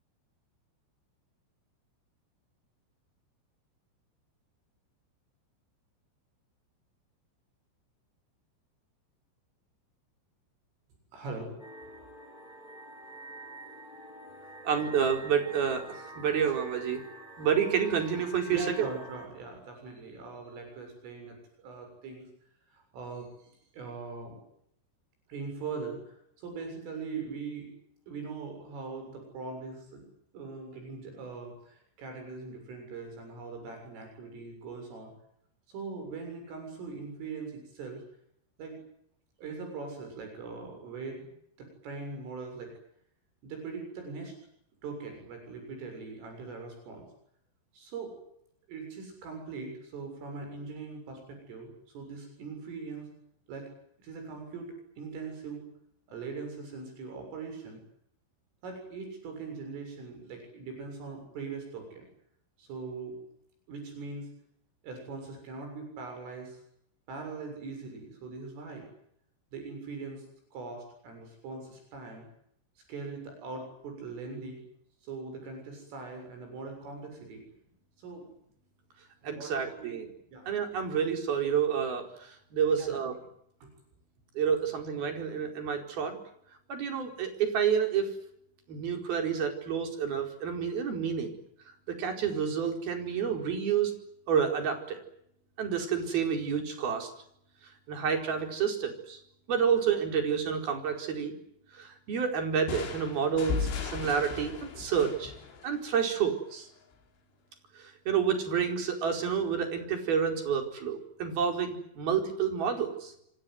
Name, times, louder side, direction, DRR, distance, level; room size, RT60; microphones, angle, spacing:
voice 1, 11.1-11.6 18.5-22.3 22.7-24.4 25.3-27.7 28.1-30.1 30.3-35.1 35.7-38.0 38.6-38.8 39.4-41.3 41.6-42.7 43.4-44.3 44.8-47.1 47.7-48.1 48.7-53.1 53.5-53.7 54.0-55.6 56.1-57.8 58.6-62.1 62.6-63.2 63.7-64.3 64.8-66.6 67.1-68.9 69.5-70.3 70.5-72.2 72.9-74.6 75.0-77.4 78.0-78.3 79.2-80.0 80.3-80.5 82.7-83.0 83.6-83.7, right 4 dB, 70° right, 4 dB, 9.7 m, -41 dB
sound 1, 11.6-19.3, right 1 dB, 10° left, 3.4 m, -47 dB
voice 2, 14.6-17.0 17.4-18.9 79.2-80.1 80.5-83.1 84.4-86.2 86.7-88.1 88.7-91.3 91.9-93.9 94.3-95.0 95.6-97.1 97.9-99.2 99.5-101.4 101.7-105.3 105.6-106.7 107.8-113.1, right 7 dB, 50° right, 4 dB, 6.2 m, -29 dB
sound 2, 102.7-106.4, left 5 dB, 65° left, 6.1 m, -36 dB
28.0 x 25.5 x 8.0 m, 0.73 s
omnidirectional pair, 5.9 m